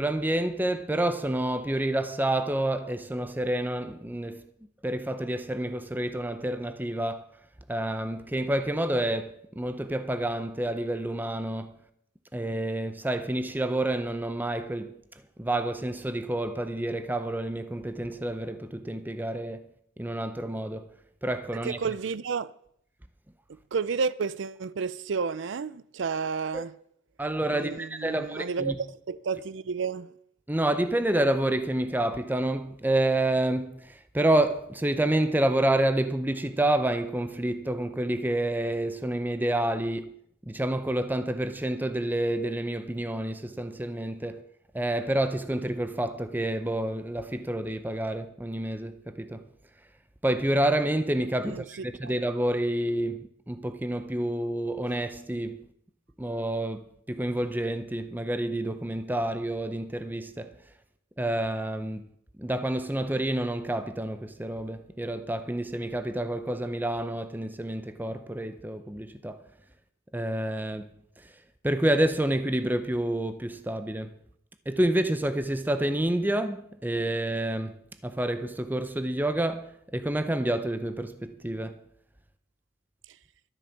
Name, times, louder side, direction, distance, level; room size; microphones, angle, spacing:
voice 1, 0.0-4.5 4.8-7.2 7.7-11.8 12.3-14.9 15.4-19.7 20.0-20.9 21.2-21.8 26.5-26.7 27.2-28.7 30.5-40.1 40.5-44.4 44.7-49.4 50.2-55.7 56.2-60.5 61.2-62.1 62.4-69.4 70.1-70.9 71.2-71.3 71.6-74.1 74.7-81.8, right 1 dB, 10° right, 0.6 m, -28 dB
voice 2, 21.6-22.5 23.7-26.7 27.5-28.7 29.1-30.1 51.4-51.6 52.0-52.1, right 5 dB, 70° right, 0.5 m, -31 dB
13.0 x 8.6 x 7.2 m
head